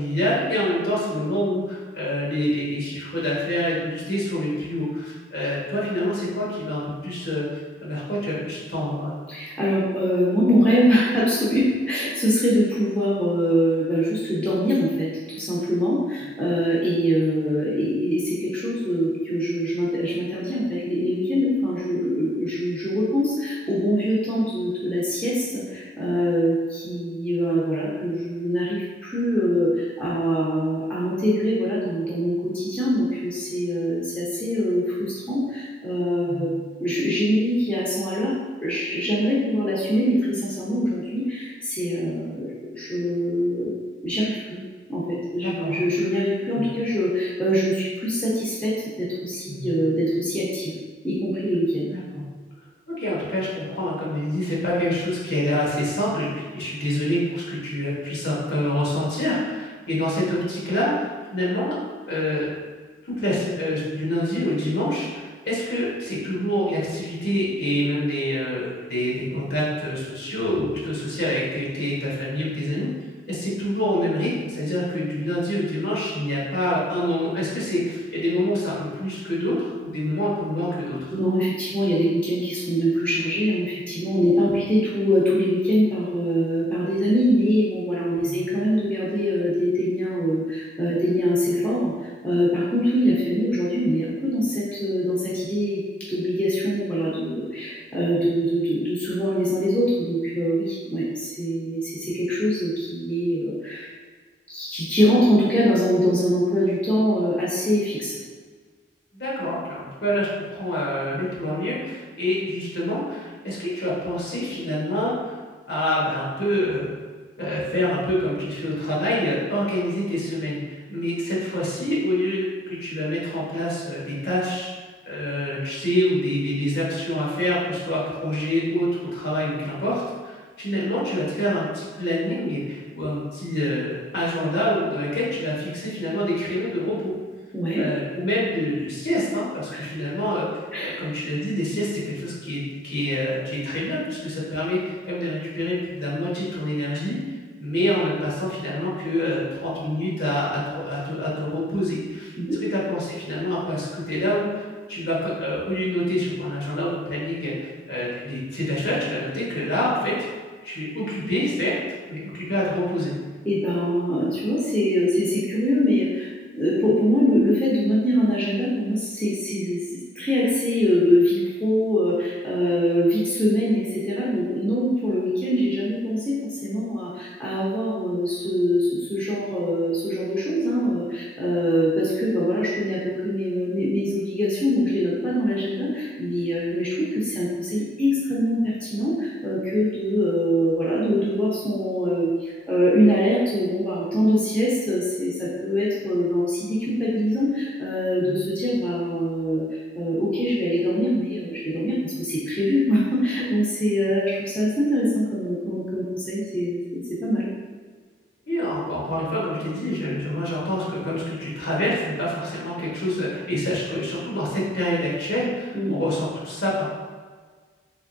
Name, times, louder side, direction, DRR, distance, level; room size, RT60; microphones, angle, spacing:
voice 1, 0.0-9.1 36.2-36.5 45.4-45.7 46.5-46.6 49.4-49.7 51.9-52.2 52.9-61.8 62.1-62.5 63.0-72.9 73.3-81.1 88.2-88.4 109.1-115.4 115.7-116.9 117.4-124.7 125.1-137.1 137.7-147.2 147.6-152.3 152.7-160.2 160.6-161.7 162.1-163.2 198.2-198.4 208.5-216.9, left 1 dB, 70° left, -5 dB, 1.2 m, -26 dB
voice 2, 9.3-36.5 36.8-38.4 38.6-42.5 42.8-43.7 44.0-44.6 44.9-50.8 51.0-51.9 81.1-95.8 96.1-103.9 104.5-108.2 137.5-137.9 139.7-139.8 140.7-141.0 152.4-152.6 163.4-166.3 166.5-207.5 215.7-215.9, equal, 5° left, -8 dB, 0.8 m, -23 dB
3.6 x 3.5 x 2.6 m, 1.5 s
head